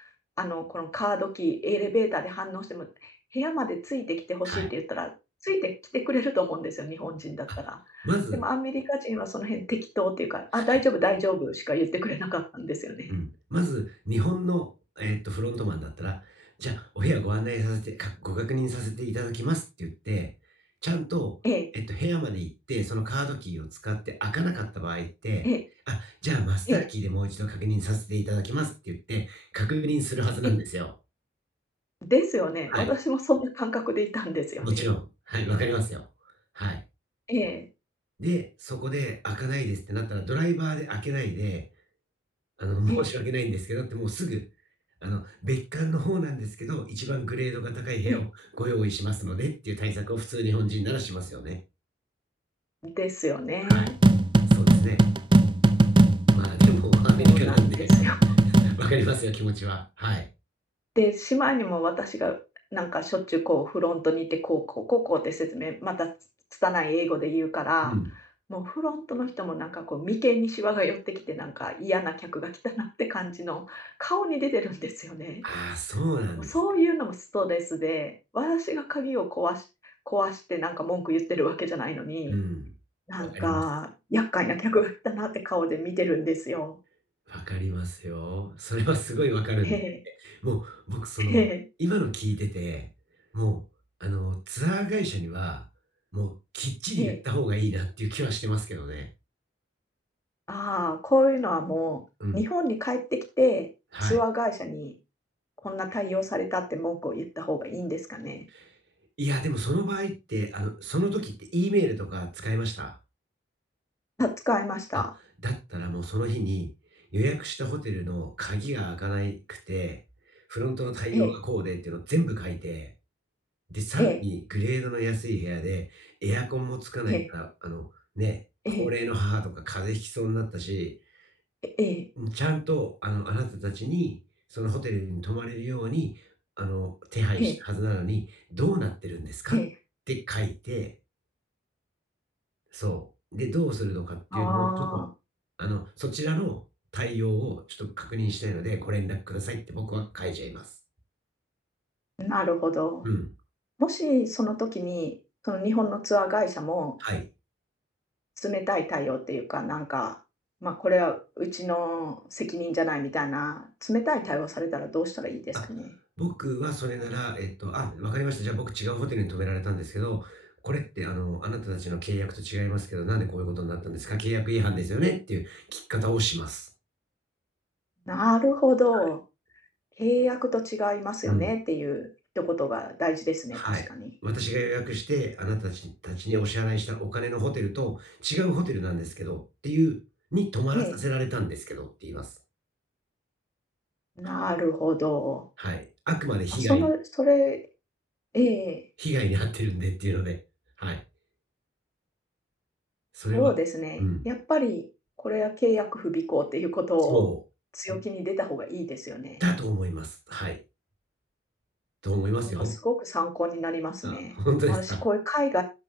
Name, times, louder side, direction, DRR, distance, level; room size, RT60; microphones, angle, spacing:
voice 1, 0.4-5.1 5.4-8.1 8.3-13.1 21.4-21.7 25.4-25.6 26.7-26.9 32.1-34.9 37.3-37.6 42.9-43.1 48.1-48.2 52.8-54.0 57.2-58.2 61.0-62.3 62.7-66.1 66.6-67.9 68.5-75.4 76.4-79.6 80.1-82.4 83.1-86.8 89.6-90.0 91.2-91.6 97.0-97.2 100.5-102.0 102.3-103.7 104.0-104.9 105.6-108.4 114.2-115.1 121.1-121.3 124.0-124.2 127.0-127.3 128.7-128.9 131.8-132.0 137.4-137.6 139.5-139.7 144.3-145.1 152.2-153.0 153.8-155.1 155.4-156.9 158.4-160.2 160.6-165.9 178.1-179.2 180.0-182.1 182.4-184.1 190.7-191.0 194.2-195.4 196.7-197.6 198.3-198.8 203.3-204.8 205.2-207.2 207.8-209.4 212.8-214.4 214.7-215.6, left 1 dB, 15° left, 6 dB, 2.4 m, -27 dB
voice 2, 8.0-8.4 10.5-10.8 13.1-14.7 15.0-20.3 20.8-21.3 21.9-25.4 25.9-30.9 32.7-32.9 34.6-36.0 36.5-36.8 38.2-41.6 42.6-44.4 45.0-48.2 48.6-51.5 53.6-53.9 54.5-55.0 56.3-57.9 58.3-58.4 58.6-60.2 67.8-68.1 75.4-76.6 82.3-82.7 83.2-83.6 87.3-89.8 90.2-91.4 91.8-92.8 93.3-93.6 94.0-95.6 96.1-99.1 102.2-102.4 103.9-104.2 108.5-108.7 109.2-112.9 115.4-116.7 117.1-120.0 120.5-122.9 123.7-127.8 128.1-128.4 128.8-130.9 132.2-134.2 134.5-136.2 136.6-139.6 140.1-140.9 142.7-143.0 143.3-145.0 145.6-146.6 146.9-150.7 153.0-153.3 157.0-157.2 166.2-176.7 178.9-179.0 181.2-181.5 183.5-183.9 184.2-190.0 190.3-192.3 194.2-194.4 195.6-196.8 199.0-200.3 200.8-201.0 203.1-203.5 204.0-204.3 207.1-207.4 207.9-208.0 209.4-210.6 212.0-212.7 214.0-215.0, right 1 dB, 65° right, 7 dB, 3.5 m, -29 dB
sound 1, 53.7-58.8, right 2 dB, 25° right, 0.6 m, -19 dB
11.5 x 11.5 x 2.2 m, 0.25 s
head